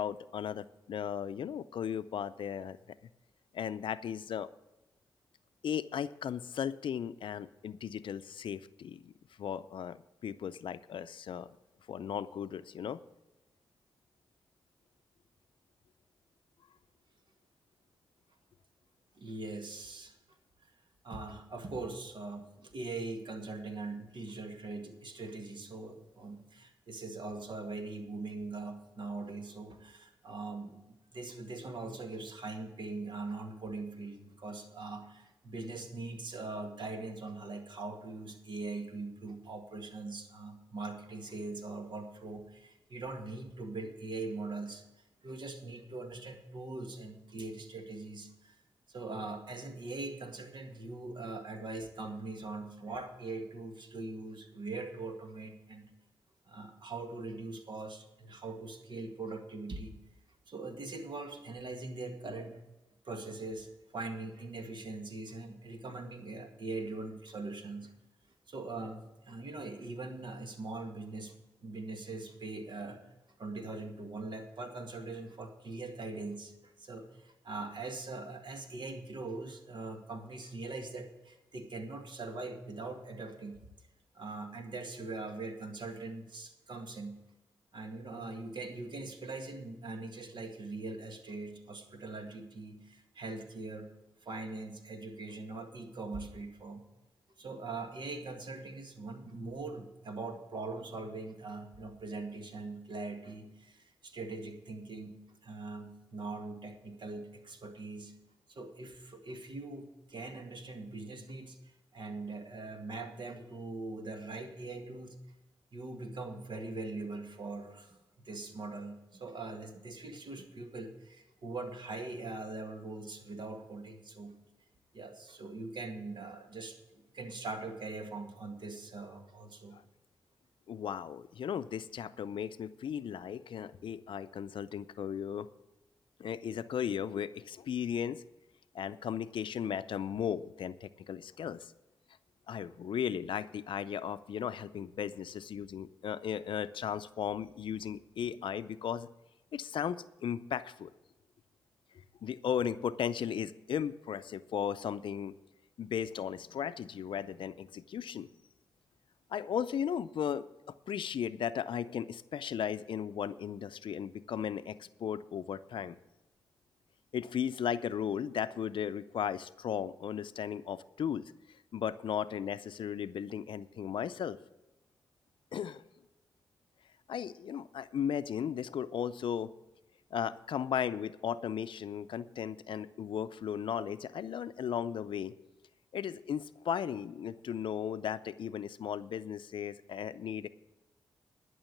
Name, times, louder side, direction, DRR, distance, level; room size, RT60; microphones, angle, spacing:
voice 1, 0.0-3.0 3.5-4.5 5.6-9.1 9.4-11.6 11.9-13.0 129.7-129.8 130.7-135.5 136.2-138.2 138.7-141.7 142.5-149.1 149.5-150.9 151.9-155.3 155.8-158.3 159.3-160.5 160.9-166.0 167.1-174.4 175.5-175.8 177.1-179.5 180.1-185.4 185.9-190.5, left 8 dB, 70° left, 15 dB, 0.5 m, -36 dB
voice 2, 19.2-20.2 21.0-44.8 45.2-48.6 48.9-55.9 56.5-60.0 60.5-62.6 63.0-67.9 68.5-71.3 71.6-73.0 73.4-83.6 84.1-87.2 87.7-93.9 94.2-96.8 97.4-108.1 108.5-115.2 115.7-118.0 118.2-124.3 124.9-129.8, right 3 dB, 60° right, 5 dB, 2.0 m, -42 dB
11.5 x 6.2 x 9.2 m, 0.99 s
supercardioid pair, 45°, 9 cm